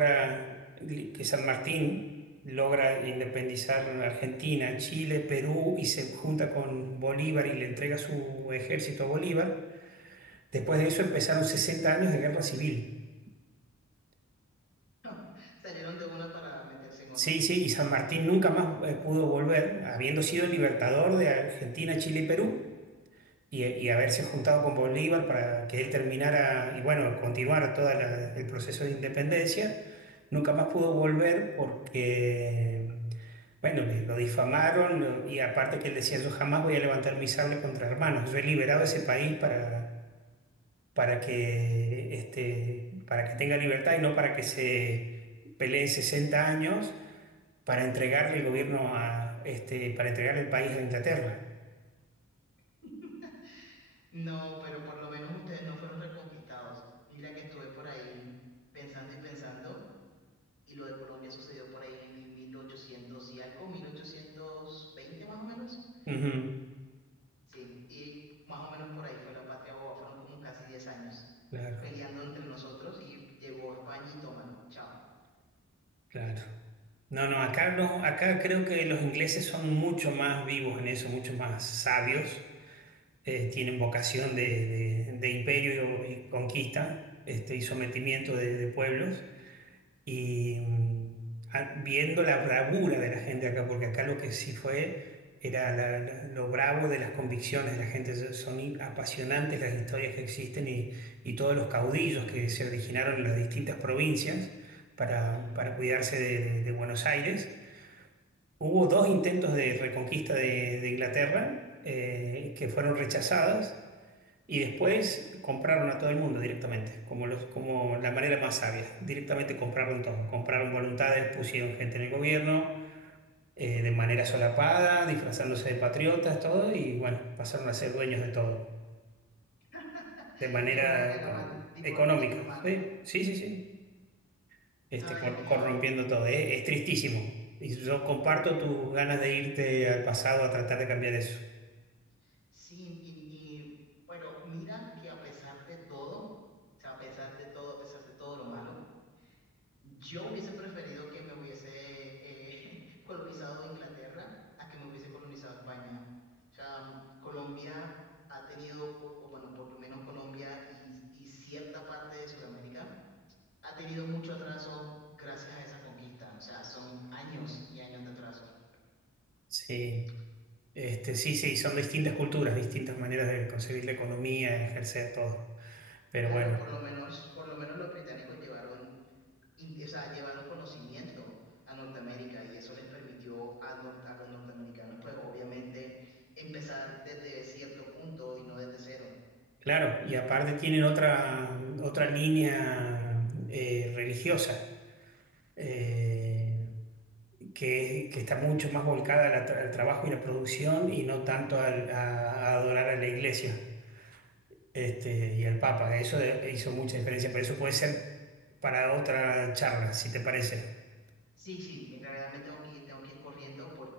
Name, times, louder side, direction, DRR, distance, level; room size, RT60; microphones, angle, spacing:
voice 1, 0.0-2.0 2.4-9.6 9.9-12.9 17.2-22.6 23.5-33.3 33.6-39.9 41.0-45.0 45.6-46.9 47.7-51.4 66.1-66.5 71.5-71.8 76.1-76.5 77.1-82.4 82.7-82.8 83.3-87.0 87.3-89.6 90.1-91.2 91.5-95.1 95.4-108.0 108.6-113.7 114.5-123.1 123.6-128.7 130.4-131.5 131.8-132.3 132.6-133.6 134.9-137.3 137.6-141.4 169.5-170.0 170.8-176.6 189.7-194.6 195.6-196.8 197.4-203.6 204.0-204.2 204.7-208.0 208.6-210.7, right 3 dB, 40° right, 7 dB, 0.7 m, -30 dB
voice 2, 15.0-17.4 52.8-56.8 57.1-58.3 58.7-59.8 60.7-66.1 67.5-68.1 68.5-71.2 71.8-74.9 105.3-105.7 129.7-132.6 135.0-135.7 142.5-143.7 144.1-146.2 146.8-148.8 149.2-149.4 149.8-154.3 154.6-156.0 156.5-157.9 158.3-162.9 163.6-168.5 176.2-178.9 179.6-181.3 181.7-189.1 211.4-213.9, equal, 50° left, -4 dB, 5.4 m, -44 dB
18.0 x 8.6 x 5.9 m, 1.4 s
head